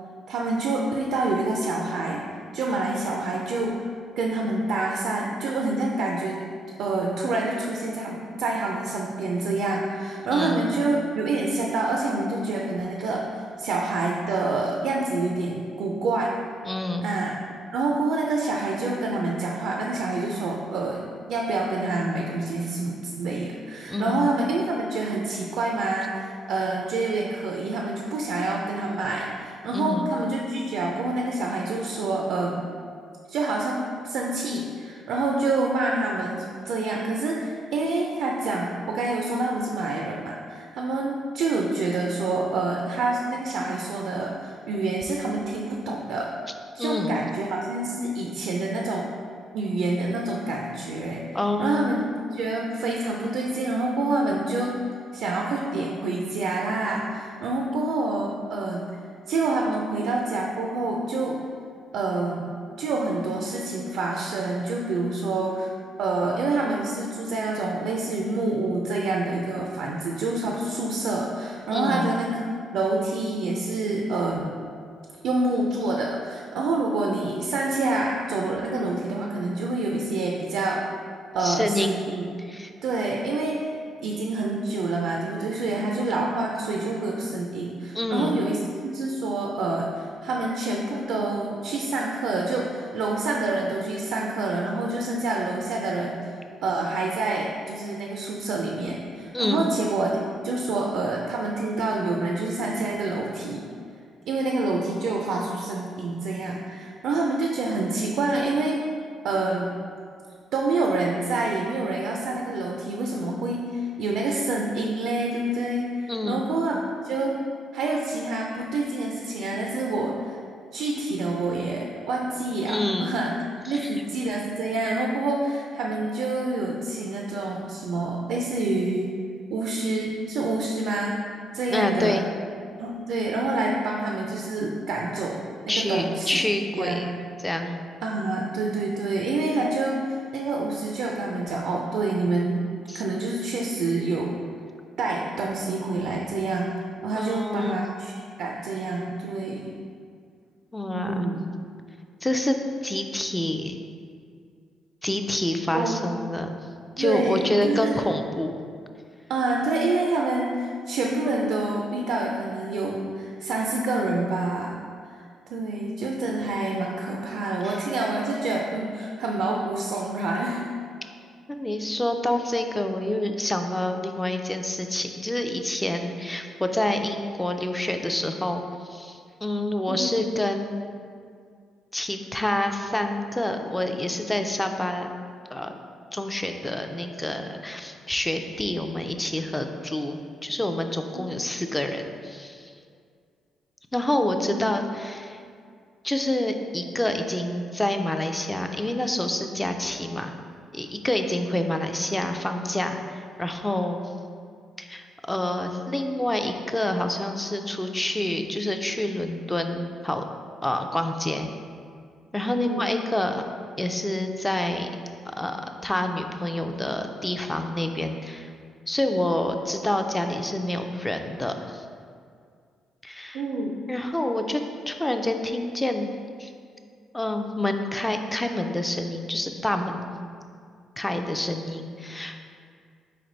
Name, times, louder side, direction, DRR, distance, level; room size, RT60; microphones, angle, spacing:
voice 1, 0.3-2.2 2.5-3.8 4.2-6.4 6.8-16.3 17.0-17.3 17.7-21.0 21.3-32.6 33.3-46.3 46.7-49.1 49.5-51.2 51.6-54.8 55.1-58.8 59.3-61.4 61.9-62.5 62.8-65.7 66.0-74.5 75.2-80.8 81.3-82.2 82.8-83.7 84.0-96.3 96.6-103.7 104.3-108.8 109.2-109.7 110.5-116.8 117.0-117.4 117.7-120.4 120.7-123.3 123.7-129.1 129.5-131.2 131.5-132.2 132.8-136.3 136.7-137.0 138.0-142.6 142.9-144.3 145.0-146.7 147.0-149.8 150.9-151.4 155.7-156.1 157.0-158.0 159.3-164.8 165.1-165.2 165.5-170.7 179.9-180.1 191.1-191.2 194.5-194.6 212.5-212.8 223.3-223.7, right 2 dB, 80° right, 0 dB, 0.4 m, -27 dB
voice 2, 10.3-10.7 16.6-17.1 23.8-24.3 29.7-30.1 46.8-47.1 51.3-52.0 71.7-72.1 81.4-82.0 82.4-82.7 87.9-88.4 99.3-99.7 116.1-116.5 122.7-123.2 123.7-123.9 131.7-132.2 135.7-137.1 137.4-137.9 142.9-143.0 147.1-147.8 150.7-151.3 152.2-153.8 155.0-156.6 157.0-158.5 167.6-167.8 171.5-178.6 178.9-180.9 181.9-185.1 185.5-185.8 186.1-192.7 193.9-195.4 196.0-200.3 200.7-204.0 204.8-210.2 210.6-211.5 212.3-213.4 213.8-214.9 215.4-218.5 218.9-221.8 223.0-223.4 223.9-224.6 224.9-226.1 226.4-226.5 227.1-230.1 231.0-232.4, left 1 dB, 10° left, 5 dB, 0.4 m, -27 dB
4.3 x 3.2 x 3.8 m, 2.2 s
cardioid pair, 90°, 0 cm